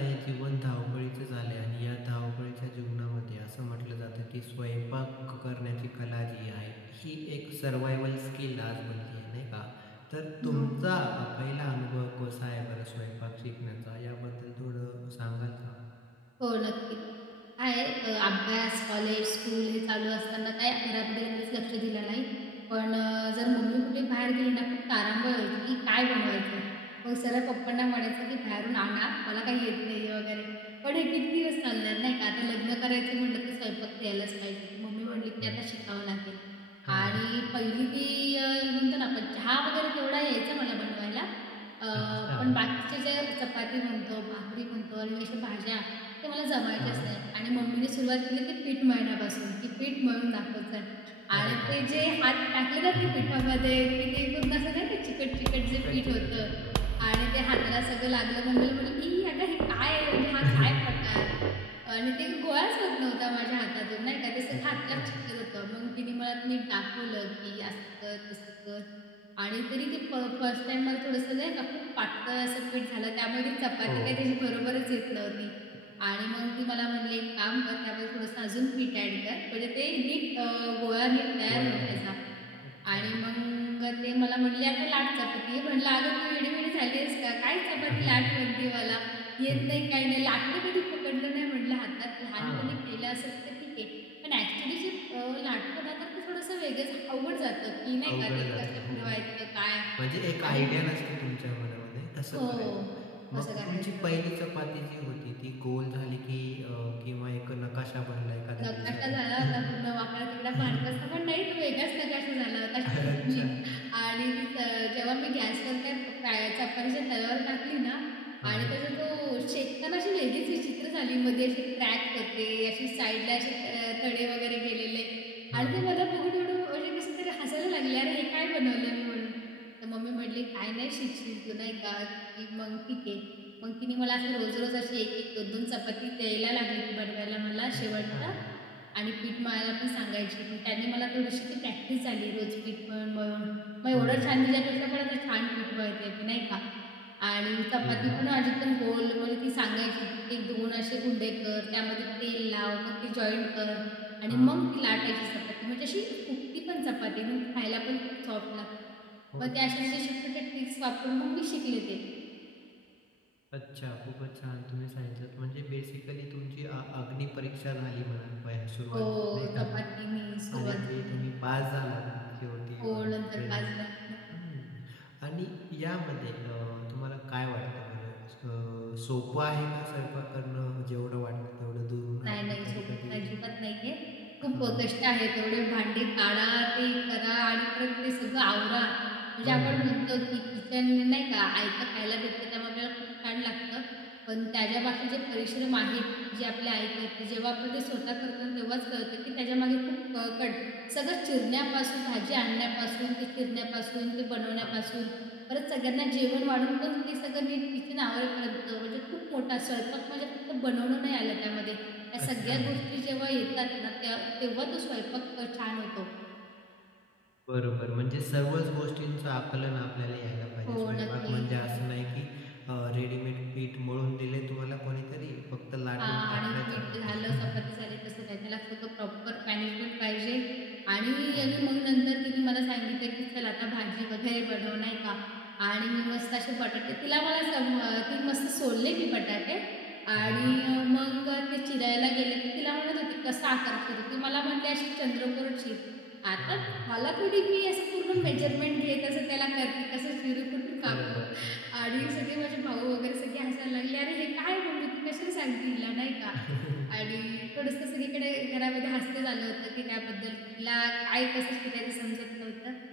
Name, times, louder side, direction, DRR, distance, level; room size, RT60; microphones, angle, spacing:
voice 1, 0.0-15.7 35.0-35.6 36.8-37.2 41.9-42.6 46.8-47.1 51.3-52.0 52.9-53.3 55.8-57.1 60.4-60.9 64.5-65.2 73.8-74.2 81.5-82.0 82.6-83.1 87.9-88.3 89.5-89.7 92.4-92.8 98.0-99.1 100.0-102.7 103.0-103.1 103.3-109.6 110.5-110.9 112.8-113.6 118.4-118.7 125.5-125.9 130.2-130.3 137.7-138.4 143.9-144.3 147.8-148.2 154.3-154.6 159.3-159.5 163.5-169.1 169.3-169.7 170.1-173.7 174.3-178.1 178.4-183.3 184.4-184.8 189.4-189.8 204.6-204.7 212.2-212.7 217.5-227.5 231.3-231.6 240.1-240.6 246.4-246.9 248.1-248.5 250.8-251.5 252.0-252.1 256.3-256.9, left 1 dB, 75° left, 2 dB, 1.6 m, -35 dB
voice 2, 16.4-17.0 17.6-22.2 22.7-26.6 27.0-30.5 30.8-36.4 36.9-41.3 41.8-45.8 46.2-50.8 51.3-56.5 57.0-60.8 61.0-61.3 61.8-65.0 65.3-67.7 68.0-68.2 68.6-68.8 69.4-71.6 72.0-75.5 76.0-82.1 82.8-89.0 89.4-93.2 93.5-93.9 94.2-98.3 98.9-99.8 100.4-100.7 102.3-102.9 103.3-103.8 108.6-118.0 118.4-125.1 125.5-129.3 129.8-132.1 132.4-133.2 133.6-138.3 138.9-143.5 143.8-146.6 147.2-153.8 154.2-158.0 158.3-158.7 159.4-162.0 168.9-171.2 172.8-174.2 182.2-182.8 183.1-184.0 184.4-188.9 189.4-192.9 193.2-193.8 194.3-196.0 196.3-199.1 199.4-199.8 200.1-200.5 200.9-205.1 205.5-207.6 207.9-211.8 212.1-216.1 220.6-221.5 226.0-230.4 230.9-235.2 235.6-239.6 240.1-245.8 246.2-246.6 246.9-256.3 256.9-262.7, right 1 dB, 20° right, 0 dB, 1.5 m, -31 dB
sound 1, 53.4-61.7, right 8 dB, 80° right, 0.3 m, -34 dB
29.5 x 13.5 x 3.4 m, 2.8 s
head